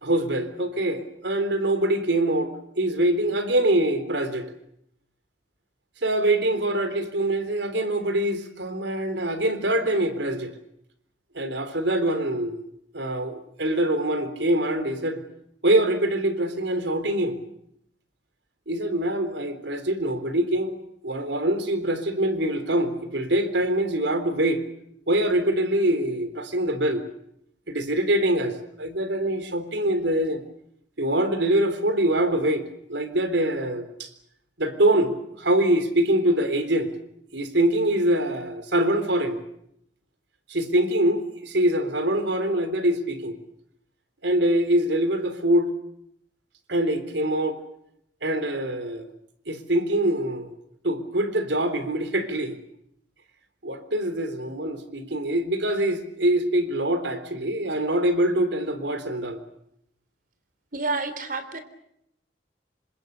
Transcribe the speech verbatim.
House bell. Okay. And nobody came out. He's waiting. Again, he pressed it. So waiting for at least two minutes. Again, nobody is come, and again third time he pressed it. And after that, one uh, elder woman came and he said, "Why you are repeatedly pressing and shouting him?" He said, "Ma'am, I pressed it. Nobody came. One- Once you pressed it, means we will come. It will take time. Means you have to wait. Why you are repeatedly pressing the bell? It is irritating us." Like that, and he's shouting with the agent. If you want to deliver food, you have to wait. Like that, uh, the tone, how he is speaking to the agent, he is thinking he is a servant for him. She's thinking she is a servant for him. Like that, he's speaking, and uh, he's delivered the food, and he came out, and uh, is thinking to quit the job immediately. What is this woman speaking? Eh, because he he speak lot actually. I'm not able to tell the words and all. Yeah, it happened.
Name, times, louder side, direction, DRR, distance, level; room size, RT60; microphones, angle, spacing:
voice 1, 0.0-4.5 6.0-10.5 11.3-12.6 12.9-15.2 15.6-17.4 18.7-20.7 21.0-24.6 25.1-27.0 27.7-30.4 31.0-32.6 32.9-34.1 34.6-36.9 37.3-39.4 40.5-43.4 44.2-45.7 46.7-47.6 48.2-49.1 49.5-50.5 50.8-52.6 53.6-59.4, right 1 dB, 80° right, 10 dB, 3.9 m, -24 dB
voice 2, 60.7-61.6, right 3 dB, 50° right, 11 dB, 3.7 m, -29 dB
29.0 x 26.0 x 6.8 m, 0.75 s
head